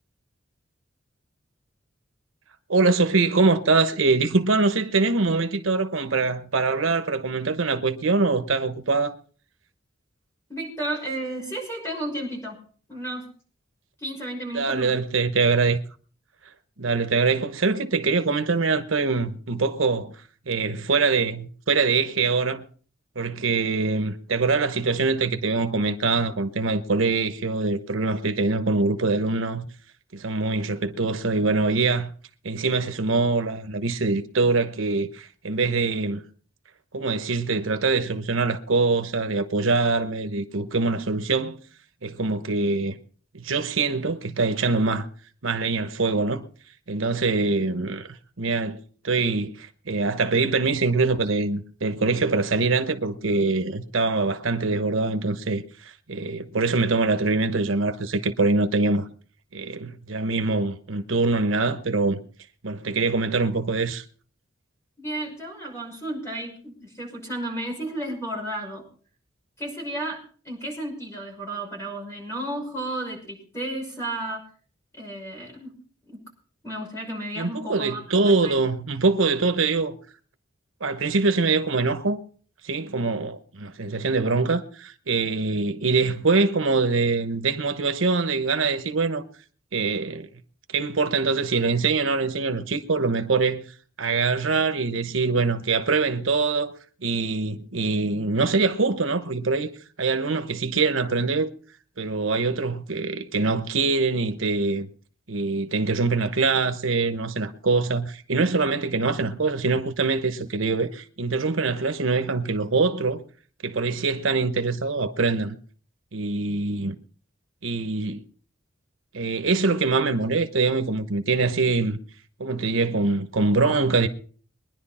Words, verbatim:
Hola Sofía, ¿cómo estás? Eh, disculpa, no sé, ¿tenés un momentito ahora como para, para hablar, para comentarte una cuestión o estás ocupada? Víctor, eh, sí, sí, tengo un tiempito, unos quince, veinte minutos Dale, dale, tengo. te, te agradezco. Dale, te agradezco. ¿Sabes qué te quería comentar? Mira, estoy un, un poco eh, fuera de, fuera de eje ahora, porque te acordás la situación esta que te habíamos comentado con el tema del colegio, del problema que estoy teniendo con un grupo de alumnos que son muy irrespetuosos, y bueno, hoy día encima se sumó la, la vicedirectora que en vez de ¿cómo decirte?, de tratar de solucionar las cosas, de apoyarme, de que busquemos una solución, es como que yo siento que está echando más, más leña al fuego, ¿no? Entonces, mm, mira, estoy, eh, hasta pedí permiso incluso pa- del del colegio para salir antes porque estaba bastante desbordado, entonces, eh, por eso me tomo el atrevimiento de llamarte, sé que por ahí no teníamos eh, ya mismo un, un turno ni nada, pero bueno, te quería comentar un poco de eso. Bien, tengo una consulta y estoy escuchando. Me decís desbordado. ¿Qué sería, en qué sentido desbordado para vos? ¿De enojo, de tristeza? Eh, Me gustaría que me Y digas un un poco poco de más al respecto. todo, un poco de todo, te digo. Al principio sí me dio como enojo, ¿sí? Como una sensación de bronca. Eh, y después como de desmotivación, de ganas de decir, bueno, eh, ¿qué importa entonces si le enseño o no le enseño a los chicos? Lo mejor es agarrar y decir, bueno, que aprueben todo. Y, y no sería justo, ¿no? Porque por ahí hay alumnos que sí quieren aprender, pero hay otros que, que no quieren y te, y te interrumpen la clase, no hacen las cosas. Y no es solamente que no hacen las cosas, sino justamente eso que te digo, ve, interrumpen la clase y no dejan que los otros, que por ahí sí están interesados, aprendan. Y, y eh, eso es lo que más me molesta, digamos, y como que me tiene así, ¿cómo te diría?, con, con bronca.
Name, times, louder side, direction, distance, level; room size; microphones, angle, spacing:
voice 1, 2.7-9.1 14.5-15.8 16.8-20.2 20.5-22.6 23.1-29.6 30.1-32.1 32.4-36.2 36.9-41.6 42.0-43.0 43.3-45.1 45.4-46.5 46.9-48.1 48.4-48.8 49.0-59.1 59.5-62.2 62.6-64.0 77.4-80.0 80.8-82.2 82.6-89.2 89.7-90.3 90.7-93.6 94.0-96.7 97.0-99.7 100.0-101.5 102.0-104.9 105.3-113.2 113.6-115.6 116.1-117.0 117.6-118.2 119.1-122.0 122.4-124.1, right 3 dB, 85° right, 1.1 m, -24 dB
voice 2, 10.5-12.6 12.9-13.3 14.0-14.9 65.0-68.8 69.6-70.2 70.4-74.4 75.0-75.7 76.1-76.2 76.6-78.5, right 1 dB, 15° left, 6.1 m, -33 dB
22.0 x 10.5 x 4.3 m
head